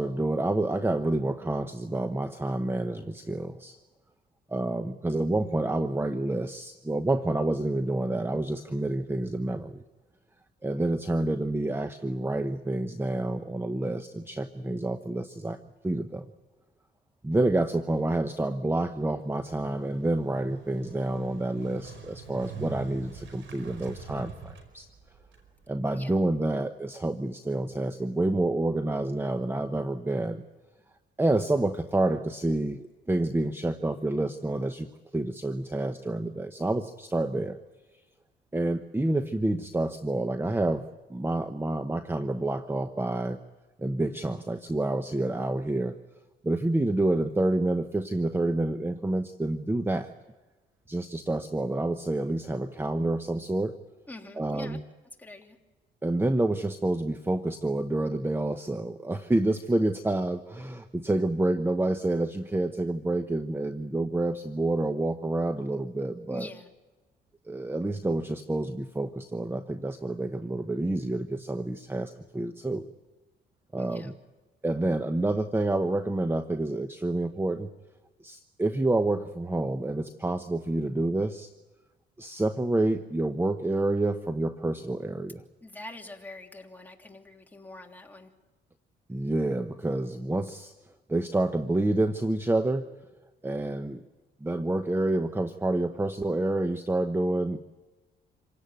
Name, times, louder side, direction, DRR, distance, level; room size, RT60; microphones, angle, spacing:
voice 1, 0.0-3.8 4.5-9.8 10.6-15.6 15.8-16.3 17.2-24.9 25.7-30.4 31.2-37.6 38.5-43.4 43.8-45.9 46.4-50.1 50.9-53.7 54.4-54.8 56.0-66.5 67.4-72.9 73.7-74.1 74.6-77.7 78.2-81.5 82.2-85.4 89.1-90.7 91.1-92.9 93.4-94.0 94.4-97.6, right 2 dB, 10° right, 10 dB, 1.0 m, -28 dB
Motorcycle, 19.2-26.0, right 6 dB, 75° right, 5.0 m, -45 dB
voice 2, 54.1-54.8 55.2-55.6 66.3-66.7 73.8-74.1 85.6-88.3, left 2 dB, 10° left, 1 dB, 3.1 m, -44 dB
27.0 x 17.5 x 9.3 m, 1.2 s
cardioid pair, 90°, 20 cm